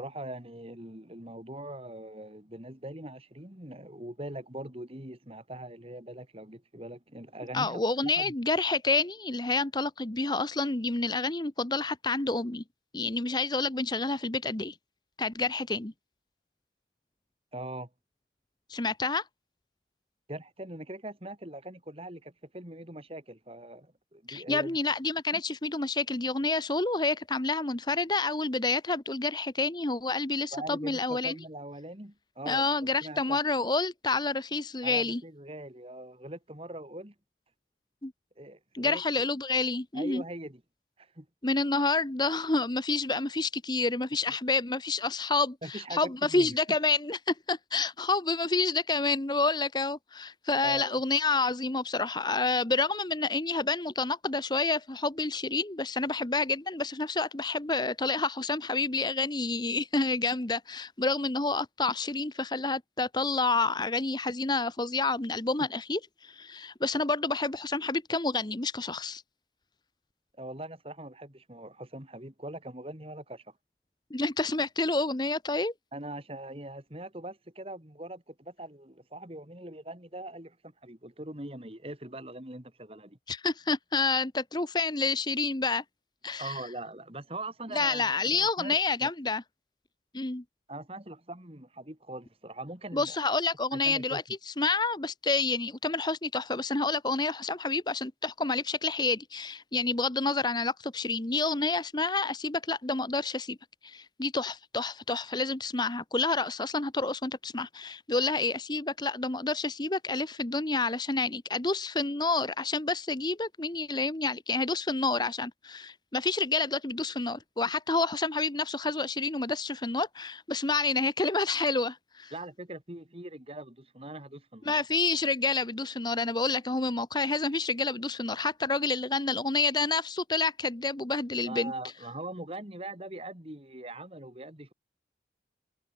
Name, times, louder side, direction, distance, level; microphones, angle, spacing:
voice 1, 0.0-8.3 17.5-17.9 20.3-24.8 30.5-33.4 34.8-37.1 38.4-39.0 39.9-40.6 41.0-41.3 44.3-44.4 45.6-46.6 50.6-51.0 70.4-73.5 75.9-83.2 86.4-88.8 89.0-89.1 90.7-93.2 93.7-94.2 122.3-124.8 131.4-134.7, right 1 dB, 30° right, 2.9 m, -42 dB
voice 2, 7.5-12.6 12.9-14.7 15.2-15.9 18.7-19.2 24.3-31.3 32.5-35.2 38.0-38.1 38.7-40.2 41.4-69.2 74.1-75.7 83.3-85.8 86.2-86.6 87.7-89.4 90.1-90.4 92.9-103.6 103.8-122.3 124.7-131.7, left 3 dB, 25° left, 1.0 m, -29 dB
head